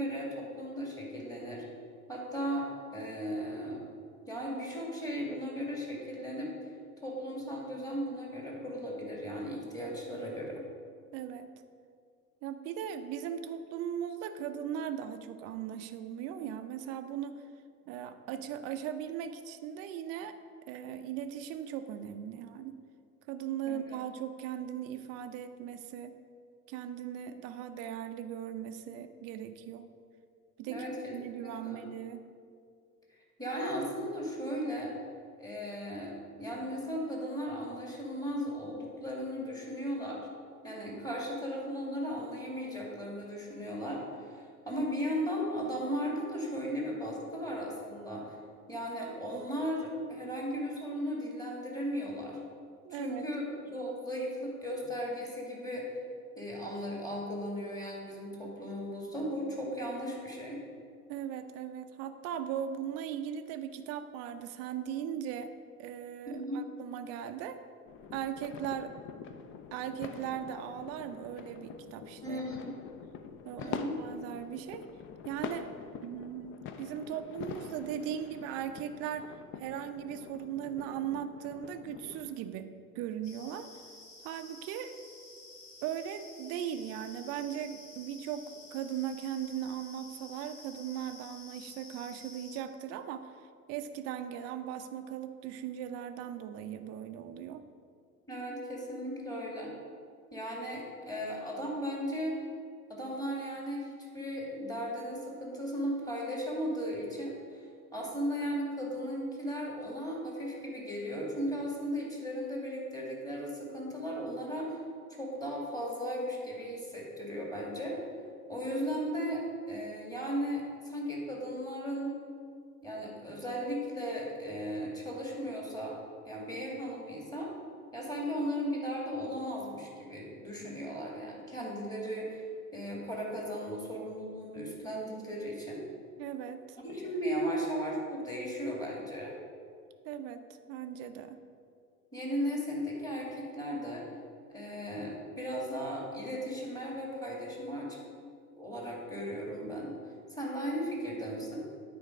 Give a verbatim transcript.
göre toplumda şekillenir. Hatta, eee, yani, birçok şey buna göre şekillenip toplumsal düzen buna göre kurulabilir, yani, ihtiyaçlara göre. Evet. Ya, bir de bizim toplumumuzda kadınlar daha çok anlaşılmıyor ya. Mesela bunu, eee, aça aşabilmek için de yine, eee, iletişim çok önemli yani. Kadınların daha Evet. çok kendini ifade etmesi, kendini daha değerli görmesi gerekiyor. Bir de Evet, kendine kesinlikle. güvenmeleri. Yani, aslında şöyle, eee, yani, mesela kadınlar anlaşılmaz olduklarını düşünüyorlar. Yani, karşı tarafın onları anlayamayacaklarını düşünüyorlar. Ama bir yandan adamlarda da şöyle bir baskı var aslında. Yani, onlar herhangi bir sorunu dillendiremiyorlar. Evet. Çünkü bu zayıflık göstergesi gibi, eee, anları algılanıyor, yani, bizim toplumumuzda. Bu çok yanlış bir şey. Evet, evet. Hatta bu bununla ilgili de bir kitap vardı. Sen deyince Hı e, hı. aklıma geldi. Erkekler Erkekler de Ağlar mı? Öyle bir kitap işte. Hımm. E, ona benzer bir şey. Yani m, bizim toplumumuzda dediğin gibi erkekler herhangi bir sorunlarını anlattığında güçsüz gibi görünüyorlar. Halbuki öyle değil yani. Bence birçok kadına kendini anlatsalar kadınlar da anlayışla karşılayacaktır ama eskiden gelen basmakalıp düşüncelerden dolayı böyle oluyor. Evet, kesinlikle öyle. Yani, eee, adam bence adamlar, yani, hiçbir derdini, sıkıntısını paylaşamadığı için aslında, yani, kadınınkiler ona hafif gibi geliyor. Çünkü aslında içlerinde biriktirdikleri sıkıntılar onlara çok daha fazlaymış gibi hissettiriyor bence. O yüzden de, eee, yani, sanki kadınların, yani, özellikle, eee, çalışmıyorsa, yani, bir ev hanımıysa ya, sanki onların bir derdi olamazmış gibi düşünüyorlar, yani. Kendileri, eee, para kazanma sorumluluğunu üstlendikleri için. Evet, Ama şimdi yavaş yavaş bu değişiyor bence. evet bence de. Yeni nesildeki erkekler de, eee, biraz daha iletişime ve paylaşıma açık olarak görüyorum ben. Sen de aynı fikirde misin?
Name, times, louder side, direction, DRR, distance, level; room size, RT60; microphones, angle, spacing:
voice 1, 0.0-1.6 2.1-3.9 4.3-6.5 7.0-10.6 23.6-24.0 30.7-31.1 31.4-31.9 33.4-34.9 35.4-40.3 40.6-48.4 48.7-52.4 52.9-55.9 56.3-60.6 66.3-66.6 72.2-72.8 73.6-74.0 98.3-99.7 100.3-102.4 102.9-103.9 104.1-107.6 107.9-114.8 115.2-118.0 118.5-122.2 122.8-126.0 126.3-127.5 127.9-132.4 132.7-135.8 136.8-139.4 142.1-144.1 144.5-148.0 148.5-150.0 150.3-151.6, equal, 10° left, -3 dB, 2.0 m, -36 dB
voice 2, 11.1-11.5 12.4-17.4 17.9-20.4 20.7-22.8 23.3-26.2 26.7-29.9 30.6-32.2 52.8-53.2 61.1-65.5 65.8-67.6 68.1-68.9 69.7-72.4 73.4-74.9 75.3-75.7 76.0-79.3 79.6-82.7 82.9-83.7 84.2-85.0 85.8-93.3 93.7-97.6 136.2-136.8 140.0-141.4, right 9 dB, 35° right, 8 dB, 0.5 m, -38 dB
sound 1, 67.9-82.3, left 6 dB, 30° left, 0.5 m, -45 dB
sound 2, 83.2-92.6, left 2 dB, 45° left, 1.7 m, -52 dB
9.3 x 4.4 x 5.0 m, 2.2 s
figure-of-eight pair, 75°, 45 cm